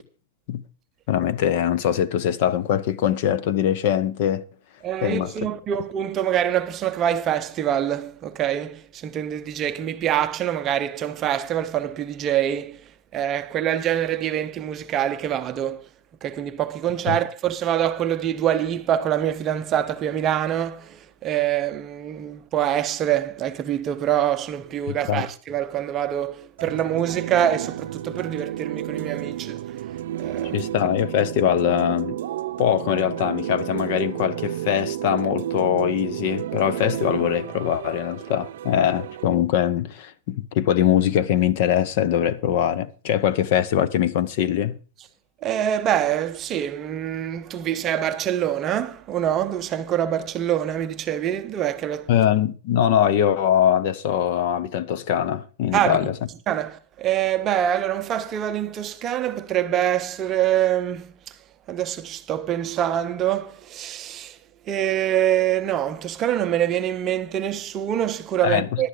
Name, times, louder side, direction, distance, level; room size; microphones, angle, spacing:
voice 1, 1.1-4.4 5.0-5.3 17.1-17.2 25.1-25.2 30.5-32.2 32.6-44.7 52.1-56.1 68.4-68.9, left 10 dB, 40° left, 0.7 m, -22 dB
voice 2, 4.8-12.8 13.1-15.9 16.2-29.7 30.2-30.7 45.4-52.1 55.7-56.1 56.5-61.4 61.7-64.4 64.7-68.9, right 10 dB, 20° right, 0.7 m, -25 dB
sound 1, 26.6-39.2, right 12 dB, 65° right, 0.6 m, -32 dB
11.5 x 9.9 x 4.9 m
supercardioid pair, 170°, 0 cm